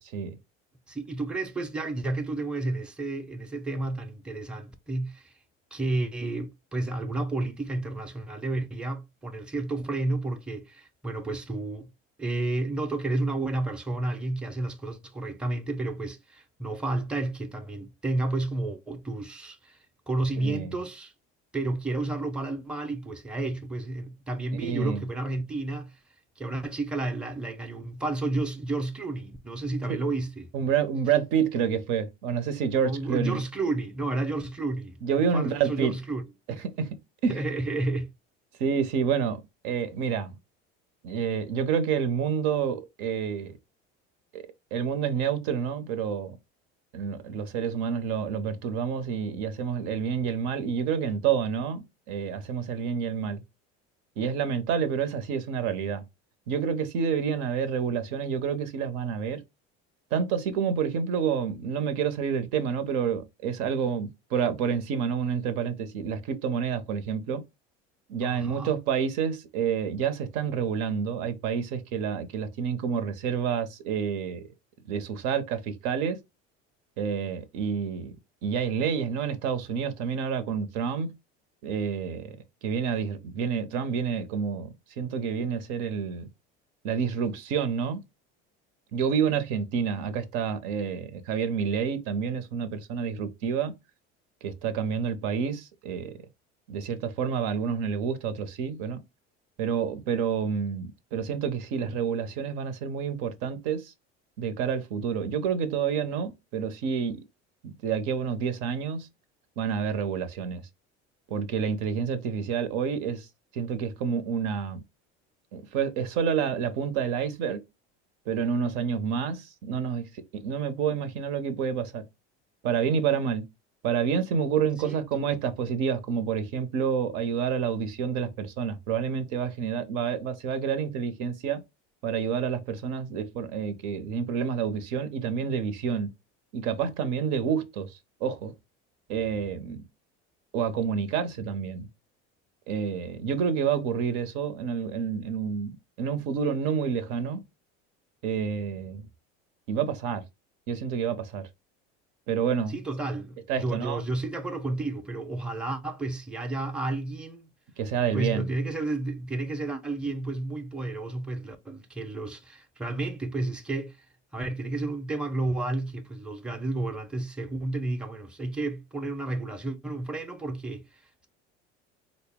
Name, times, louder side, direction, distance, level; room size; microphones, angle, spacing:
voice 1, 0.9-5.3 5.7-11.9 12.2-19.8 20.1-21.1 21.5-25.9 26.4-30.5 32.8-35.0 35.3-36.2 37.3-38.1 68.2-68.7 124.8-125.2 152.7-157.5 158.1-163.9 164.3-170.8, right 2 dB, 5° right, 0.6 m, -31 dB
voice 2, 20.4-20.7 24.6-25.0 29.9-30.0 30.5-33.4 35.0-35.9 36.6-37.4 38.6-40.4 41.0-43.6 44.3-44.4 44.7-46.4 46.9-53.4 54.2-56.1 56.5-59.4 60.1-67.4 68.1-74.5 74.9-76.2 77.0-78.2 78.4-81.1 81.6-82.4 82.6-86.3 86.8-88.0 88.9-93.7 94.4-96.2 96.7-99.0 99.6-103.9 104.4-107.2 107.6-109.1 109.6-110.6 111.3-113.3 113.5-114.8 115.5-117.6 118.3-122.0 122.6-123.5 123.8-131.6 132.0-136.1 136.5-137.9 138.2-138.5 139.1-139.8 140.5-141.9 142.7-147.4 148.2-149.1 149.7-150.2 150.7-151.5 152.3-152.8 153.5-154.0 157.8-158.5, right 7 dB, 70° right, 0.7 m, -28 dB
3.9 x 2.0 x 3.4 m
supercardioid pair, 85°, 32 cm